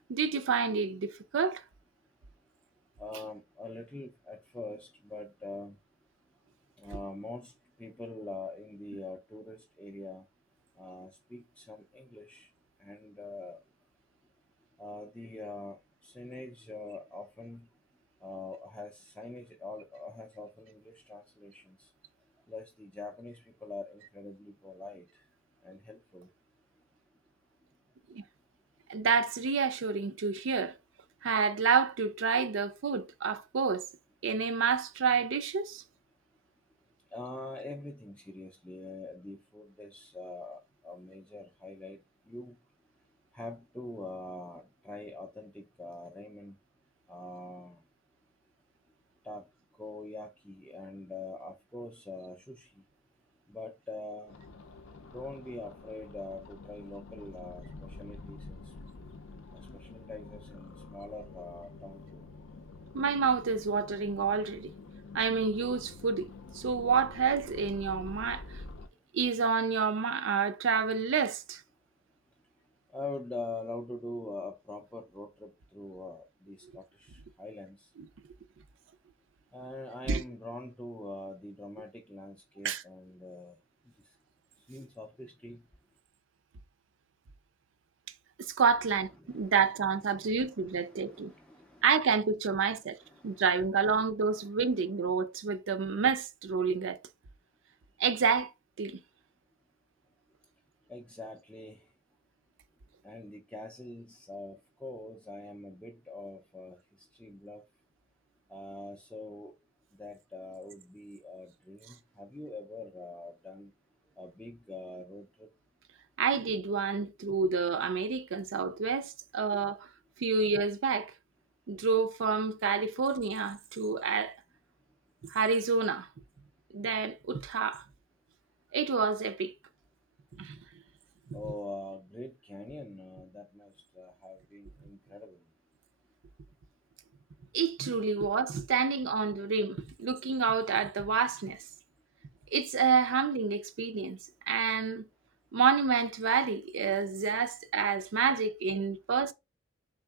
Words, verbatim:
Did you find it difficult? Um, a little at first, but uh, uh, most people uh, in the uh, tourist area uh, speak some English, and uh, uh, the uh, signage uh, often uh, has signage all, uh, has often English translations. Plus, the Japanese people are incredibly polite and helpful. That's reassuring to hear. I'd love to try the food, of course. Any must try dishes? Uh, everything seriously. Uh, the food is uh, a major highlight. You have to uh, try authentic uh, ramen, uh, takoyaki, and uh, of course uh, sushi. But uh, don't be afraid uh, to try local uh, specialties and s- uh, specializers in smaller uh, town too. My mouth is watering already. I'm a huge foodie. So, what else in your mind is on your mi- uh, travel list? I would uh, love to do a proper road trip through uh, the Scottish Highlands. And I am drawn to uh, the dramatic landscape and uh, the scenes of history. Scotland. That sounds absolutely breathtaking. I can picture myself driving along those winding roads with the mist rolling at. Exactly. Exactly. And the castles, of course, I am a bit of a history buff, uh, so that uh, would be a dream. Have you ever uh, done a big uh, road trip? I did one through the American Southwest a few years back. Drove from California to A- Arizona, then Utah. It was epic. Oh, uh, Great Canyon, uh, that must uh, have been incredible. It truly was standing on the rim, looking out at the vastness. It's a humbling experience, and Monument Valley is just as magic in person.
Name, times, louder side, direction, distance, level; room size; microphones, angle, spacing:
voice 1, 0.1-1.6 28.1-28.2 28.9-30.8 31.2-33.9 34.2-35.8 62.9-64.7 65.1-68.4 69.1-71.6 80.1-80.2 82.6-82.8 88.4-91.3 91.8-93.0 93.2-97.0 98.0-98.5 98.8-99.0 116.2-119.9 120.2-121.1 121.7-124.3 125.2-126.1 126.7-127.8 128.7-129.5 130.4-130.6 137.5-141.6 142.5-144.2 144.5-145.1 145.5-149.3, right 5 dB, 85° right, 0.4 m, -29 dB
voice 2, 3.0-5.8 6.8-7.5 7.8-10.2 10.8-12.5 12.8-13.6 14.8-17.7 18.2-21.9 22.5-25.2 25.6-26.3 37.1-42.6 43.3-46.6 47.1-47.8 49.2-49.5 49.8-52.7 53.5-54.4 55.0-58.6 59.5-62.2 72.9-77.9 79.5-83.6 84.7-85.6 89.2-89.5 90.2-90.5 90.9-91.9 93.0-93.4 100.9-101.8 103.0-106.8 107.2-107.6 108.5-109.5 110.0-113.7 114.2-115.5 131.3-135.4, left 2 dB, 5° left, 0.3 m, -44 dB
sound 1, 54.3-68.9, left 3 dB, 90° left, 0.5 m, -48 dB
3.6 x 3.4 x 2.3 m
head